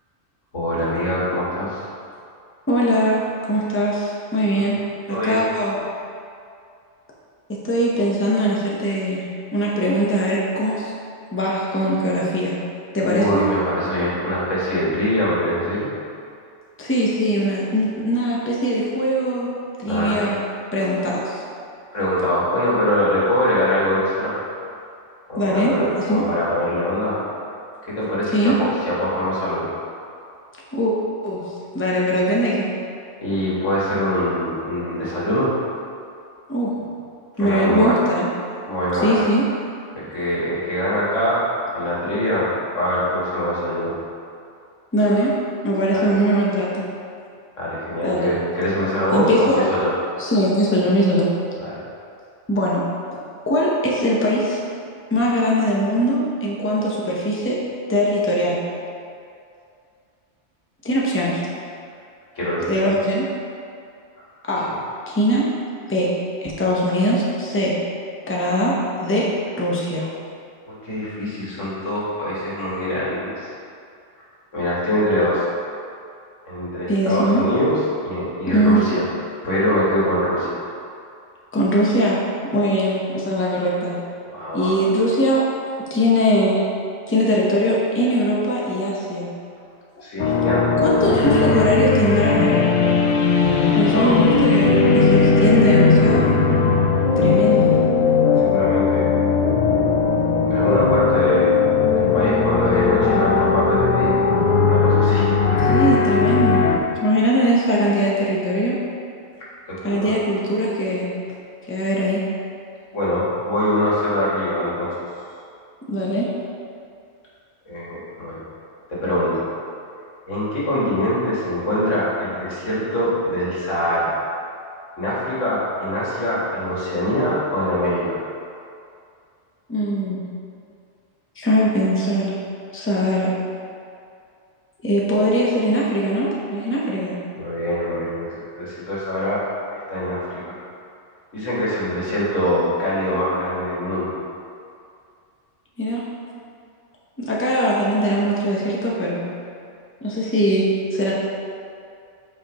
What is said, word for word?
Hola amiga, ¿cómo estás? Hola, ¿cómo estás? Muy bien. ¿Todo Acá bien? estoy pensando en hacerte una pregunta a ver cómo s- vas con geografía. ¿Te Uy, parece? me parece bien. ¿Una especie de trivia me querés decir? Sí, sí, una, un- una especie de juego, Dale, trivia, preguntados. preguntados. Bueno, pero ¿le puedo agregar algo extra? Como para Dale, ver, como decime. para ponerle onda. ¿Qué te parece si, Sí. apo- si apostamos algo? Uh, uh, dale, pero depende de qué. Y puede ser un, un desayuno, Uh, en me, algún me lugar. gusta, ¿eh? Bueno, Sí, bueno. sí. El que, el que gana acá en la trivia paga el próximo desayuno. Dale, me parece un Dale, muy buen trato. dale, genial. Dale. ¿Querés, querés empezar vos o ¿Empiezo? empiezo yo? Sí, empiezo yo, empiezo yo. Dale. Bueno, ¿cuál es el país más grande del mundo en cuanto a superficie territorial? Tiene opciones. Quiero las ¿Te digo las opciones. opciones? A, Sí. China. B, Estados Unidos. C, Canadá. D, Rusia. Uy, qué difícil, son todos países muy grandes. Mira, estoy entre dos, entre Sí, Estados decime. Unidos y, y Mm, Rusia, pero me quedo con Rusia. con Rusia. Muy bien, esa es la correcta. Vamos, Y Rusia tiene, tiene territorio en Europa y Asia. sí, genial. ¿Cuántos usos horarios tendrá? Pensemos, viste, que, que se extiende demasiado. Tremendo. Seguramente en alguna parte de- del país cuando es de noche y en otra parte es de día, una cosa así. Sí, tremendo. Imagínate esa cantidad de territorio, la cantidad Locura. de culturas que, que va a haber ahí. Bueno, voy uno a cero arriba entonces. Dale. Eh, bueno, te pregunto, ¿en qué continente se encuentra el desierto del Sahara? ¿En África, en Asia, en Oceanía o en América? Mm, déjame pensar. Sahara. Eh, podría ser en África, ¿no? Es en África. Muy bien, muy bien. El desierto de Sahara está en África. Dicen que es el desierto cálido más grande del mundo. Mira, acá también tenemos nuestros desiertos, pero no sé si será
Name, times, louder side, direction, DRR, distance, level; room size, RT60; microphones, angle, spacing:
voice 1, 0.5-1.8 5.1-5.5 13.0-15.9 19.8-20.2 21.9-24.4 25.3-27.2 27.8-29.7 33.2-35.5 37.4-38.0 38.7-39.2 39.9-41.4 41.7-43.9 45.0-45.1 45.9-46.1 47.6-49.9 51.6-51.8 62.4-62.9 64.2-64.3 64.7-64.8 70.7-73.5 74.5-75.4 76.5-79.0 79.4-80.5 84.2-84.8 90.0-91.1 93.6-94.2 97.1-97.5 98.4-99.1 100.5-101.6 101.9-104.2 104.6-105.4 109.7-110.1 112.9-114.9 117.7-118.4 118.9-119.4 120.3-124.2 125.0-128.2 137.4-139.5 139.7-140.6 141.3-144.1, left 1 dB, 90° left, -8 dB, 2.1 m, -23 dB
voice 2, 2.7-4.8 5.1-5.7 7.5-9.3 9.5-10.9 11.3-12.6 12.9-13.4 16.8-19.5 19.8-20.4 20.7-21.4 25.4-26.2 28.3-28.5 30.7-30.9 31.2-31.4 31.7-32.7 36.5-36.7 37.4-38.3 38.9-39.4 44.9-45.3 45.6-46.8 48.0-48.3 49.1-49.6 50.2-51.3 52.5-52.8 53.5-54.6 55.1-57.6 57.9-58.6 60.8-61.4 62.7-63.2 64.5-64.6 65.1-65.5 65.9-66.1 66.4-67.7 68.3-69.3 69.6-70.1 76.9-77.4 78.5-78.8 81.5-82.2 82.5-84.0 84.5-85.4 85.9-86.6 87.1-89.3 90.8-92.6 93.8-96.3 97.2-97.7 105.6-106.7 107.0-108.8 109.8-111.1 111.7-112.2 115.9-116.3 129.7-130.2 131.4-132.3 132.7-133.3 134.8-137.1 145.8-146.0 147.2-149.3 150.0-151.1, equal, 10° left, -5 dB, 0.8 m, -20 dB
sound 1, 90.2-106.8, left 5 dB, 55° left, 0.5 m, -18 dB
8.5 x 4.9 x 3.0 m, 2.4 s
omnidirectional pair, 1.2 m